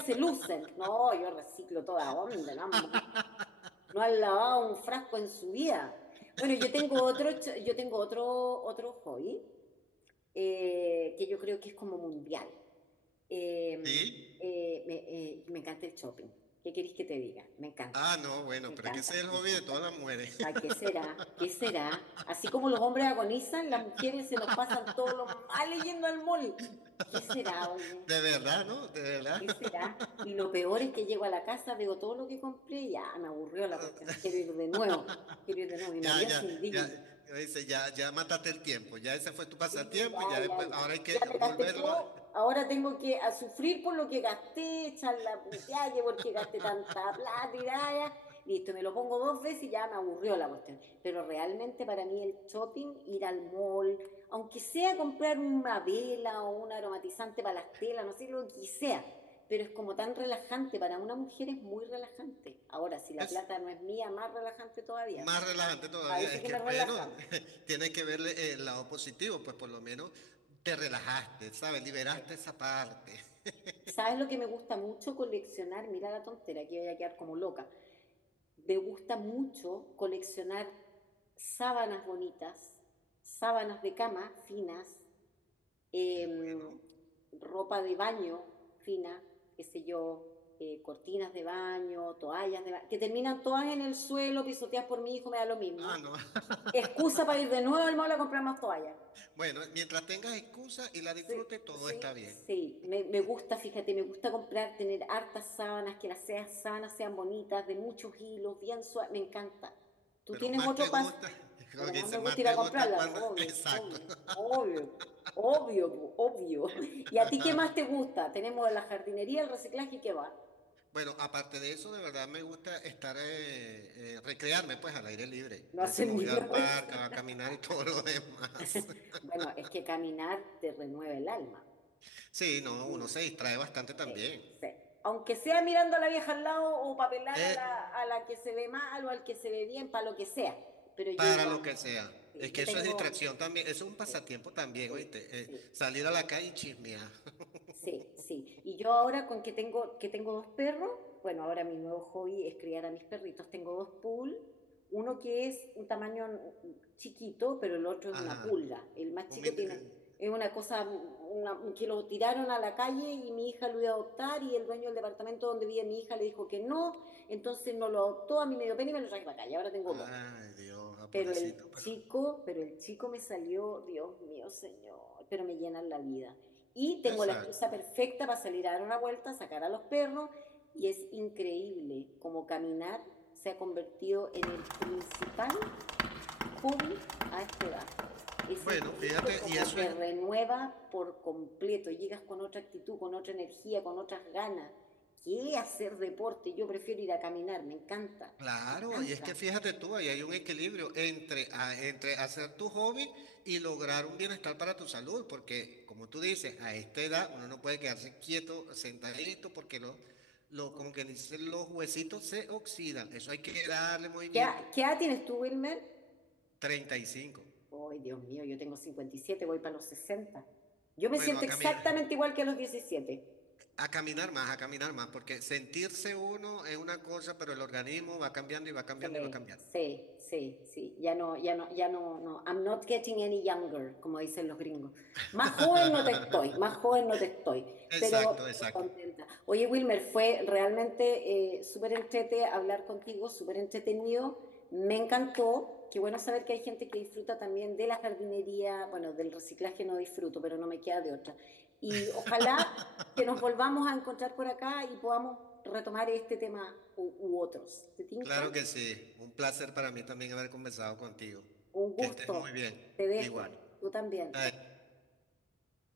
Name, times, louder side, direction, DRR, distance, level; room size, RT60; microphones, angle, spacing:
voice 1, 0.0-2.9 3.9-5.9 6.4-9.4 10.3-12.5 13.3-14.0 14.4-16.3 16.6-17.9 18.7-19.0 20.4-20.5 20.8-21.1 21.4-22.0 22.3-26.6 27.1-28.0 29.4-29.9 30.2-35.0 35.5-36.9 39.9-40.8 41.2-42.0 42.3-48.2 48.5-50.8 51.0-54.0 54.3-59.1 59.5-65.3 66.1-67.1 74.0-77.7 78.6-80.7 81.4-82.5 83.4-84.8 85.9-86.7 87.4-88.5 88.8-89.2 89.6-90.2 90.6-96.0 96.7-98.9 101.3-101.4 101.9-102.1 102.5-109.7 110.3-111.1 111.8-114.0 114.4-114.9 115.4-120.3 125.7-126.7 128.6-128.8 129.2-131.6 132.9-133.1 134.1-134.2 134.6-134.7 135.0-140.6 141.0-141.6 142.3-143.1 144.1-144.2 144.9-145.0 145.5-145.6 147.9-154.4 154.9-159.8 160.2-170.1 171.1-176.3 176.8-180.3 180.7-183.0 183.4-185.7 186.6-187.0 187.3-187.9 188.5-194.7 195.2-198.3 198.9-199.3 214.3-215.8 217.7-220.4 221.0-223.2 229.0-229.4 229.7-230.0 230.3-237.7 238.0-238.4 238.7-244.4 244.7-252.7 253.2-255.4 255.6-258.5 261.7-262.4 263.0-263.5 263.8-264.5, left 1 dB, 10° left, 9 dB, 0.5 m, -35 dB
voice 2, 2.7-3.2 6.4-6.5 13.8-14.1 17.9-20.5 21.4-21.7 23.7-23.8 24.4-24.6 25.3-25.4 26.6-26.7 27.8-29.4 33.7-34.3 34.9-35.2 35.8-36.4 36.7-37.0 37.3-42.0 46.4-46.9 63.2-63.4 65.1-70.3 70.6-73.3 86.2-86.8 95.8-96.6 99.2-102.4 110.3-111.3 111.6-114.4 117.2-117.7 120.9-128.8 129.1-129.2 132.0-134.5 137.3-137.6 141.2-142.1 142.4-147.2 158.1-158.5 159.3-159.8 169.9-171.5 171.8-171.9 177.0-177.5 188.5-190.0 198.4-210.0 210.5-214.5 216.6-217.4 221.1-221.8 223.8-229.6 235.1-236.4 237.1-237.2 237.9-238.7 251.9-252.3 258.2-261.4 262.0-262.7 263.2-263.5 264.3-264.5, right 5 dB, 55° right, 12 dB, 0.8 m, -38 dB
sound 1, 184.3-189.8, right 1 dB, 15° right, 1.9 m, -41 dB
27.0 x 10.5 x 9.8 m, 1.5 s
head